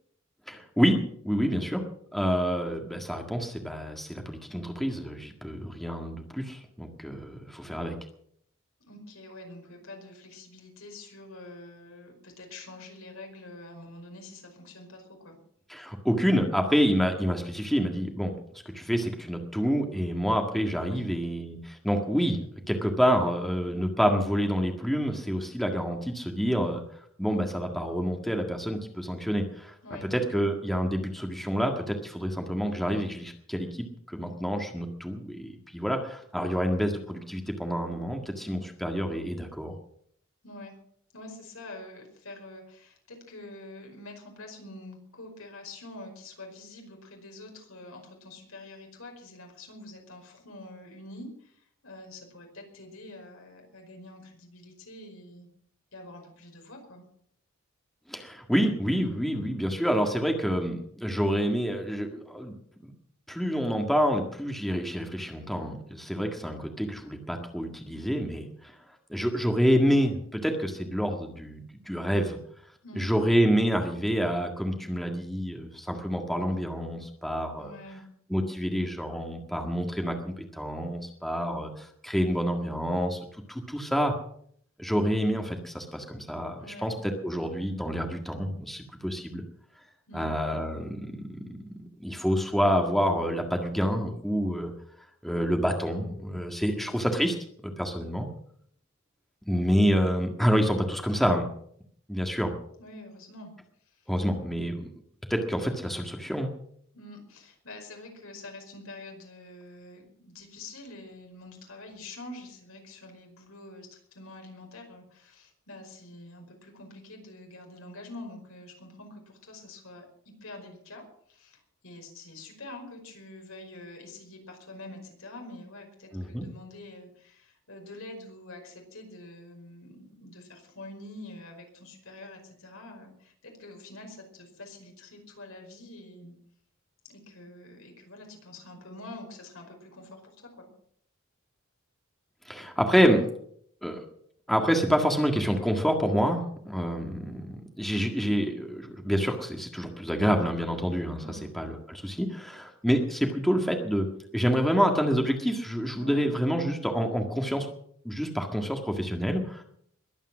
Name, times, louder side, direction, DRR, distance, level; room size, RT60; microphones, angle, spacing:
voice 1, 0.5-1.0 1.2-1.8 2.1-8.0 15.7-18.3 18.7-26.8 27.2-33.1 33.5-39.7 58.1-62.6 62.8-62.9 63.3-68.7 69.1-71.6 71.9-72.4 73.0-77.7 78.3-83.2 83.5-84.1 84.8-89.4 90.1-94.7 95.2-97.3 97.6-98.3 99.5-101.5 102.1-102.5 104.1-104.9 105.3-106.5 126.1-126.4 142.5-143.3 143.8-144.0 144.5-151.2 151.6-154.1 154.3-157.7 158.1-159.6, equal, ahead, 3 dB, 1.7 m, -27 dB
voice 2, 8.9-15.4 20.9-21.1 29.8-30.1 32.8-33.0 40.4-40.8 41.1-55.5 55.9-57.0 72.8-73.1 77.6-78.1 86.6-87.0 90.1-90.3 96.7-97.0 102.8-103.5 103.9-104.1 106.9-136.3 137.0-140.7 151.2-151.4 155.9-156.3, left 2 dB, 80° left, 2 dB, 5.3 m, -46 dB
21.5 x 9.0 x 6.2 m, 0.64 s
head